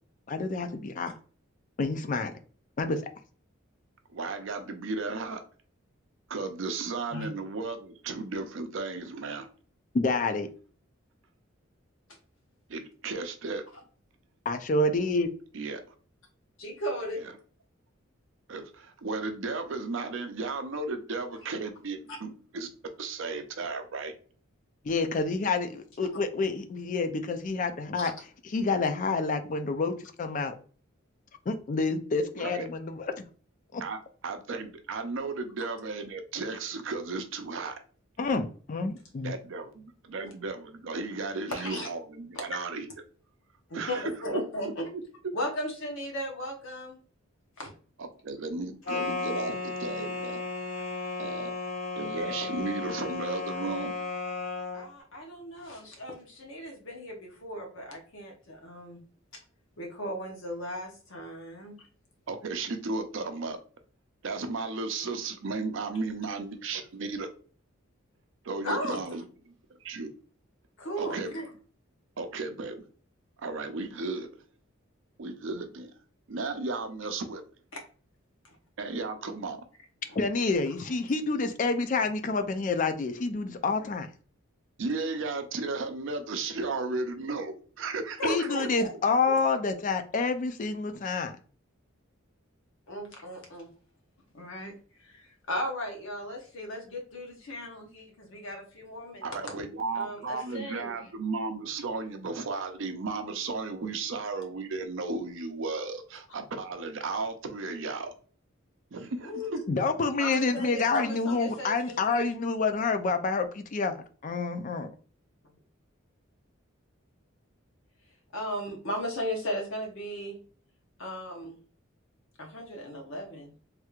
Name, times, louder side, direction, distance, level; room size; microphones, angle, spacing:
voice 1, 0.3-1.1 1.8-2.3 2.8-3.1 9.9-10.5 14.5-15.3 24.8-28.1 28.4-30.6 31.5-33.1 33.7-33.8 38.2-39.3 80.2-84.1 88.2-91.4 109.7-114.0 114.2-114.9, left 3 dB, 40° left, 0.4 m, -28 dB
voice 2, 4.1-5.4 6.3-9.5 12.7-13.6 15.5-15.8 18.5-22.7 23.0-24.1 32.4-32.6 33.8-34.0 34.2-37.8 39.2-42.9 43.7-44.0 44.3-44.4 48.0-50.4 51.2-51.5 52.0-53.9 62.3-63.6 64.2-67.3 68.4-69.5 69.8-70.1 71.0-71.3 72.2-72.8 73.4-74.3 75.2-75.9 76.3-77.4 78.8-79.6 84.8-88.7 99.2-108.1 108.9-109.6, right 3 dB, 65° right, 0.5 m, -34 dB
voice 3, 16.6-17.2 22.1-22.2 28.0-28.1 41.5-41.9 42.3-42.4 43.7-44.9 45.3-47.0 47.6-47.7 54.7-59.0 59.3-59.4 59.8-61.9 68.6-69.0 70.8-71.5 77.7-77.8 78.4-78.6 88.2-89.2 92.9-93.7 94.3-99.3 99.9-100.9 109.2-109.5 110.2-112.2 118.3-120.4 121.0-121.6 122.4-123.5, equal, 65° left, 0.8 m, -36 dB
sound 1, 48.9-54.8, left 3 dB, 85° left, 1.7 m, -34 dB
3.3 x 3.0 x 2.3 m
head